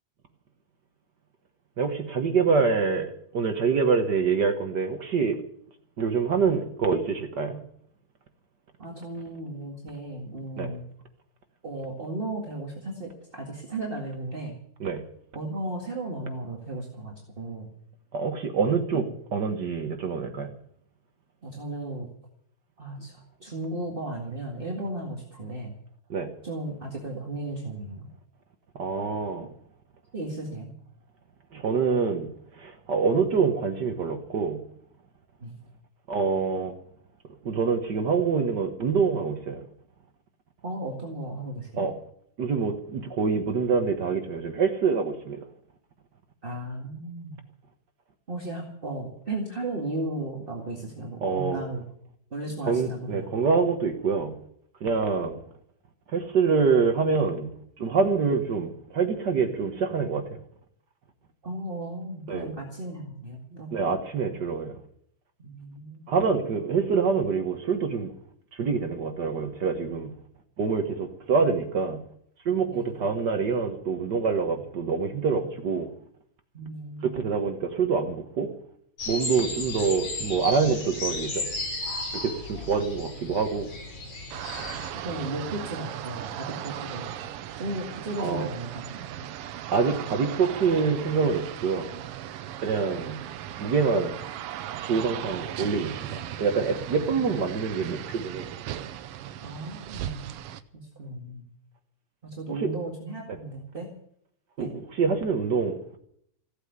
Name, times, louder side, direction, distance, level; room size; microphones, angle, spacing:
voice 1, 1.8-5.4 6.0-7.6 10.6-10.7 14.8-15.0 18.1-20.5 26.1-26.3 28.7-29.5 31.5-34.6 36.1-36.7 37.4-39.6 41.8-41.9 42.4-45.4 51.2-51.6 52.7-54.4 54.8-55.4 56.1-57.5 57.8-60.4 62.3-62.5 63.7-64.8 66.1-68.1 68.5-70.1 70.6-72.0 72.4-75.9 77.0-78.5 79.1-81.5 82.1-83.7 88.2-88.5 89.7-91.9 92.6-93.2 93.6-94.1 94.8-98.5 102.5-102.7 104.6-105.8, right 5 dB, 65° right, 1.0 m, -26 dB
voice 2, 8.8-10.8 11.6-14.6 15.3-17.7 21.4-22.1 22.8-25.7 26.4-28.1 30.1-30.7 35.4-35.6 40.6-41.9 46.4-47.4 48.3-51.8 52.3-53.3 61.4-63.7 65.4-66.1 72.6-73.0 76.5-77.2 85.0-87.1 87.6-89.3 99.4-100.2 100.7-101.4 102.2-103.9 104.6-104.7, right 2 dB, 20° right, 1.6 m, -35 dB
sound 1, 79.0-84.9, left 2 dB, 60° left, 4.9 m, -34 dB
sound 2, 84.3-100.6, right 11 dB, 90° right, 1.3 m, -37 dB
15.5 x 8.5 x 9.4 m
omnidirectional pair, 3.6 m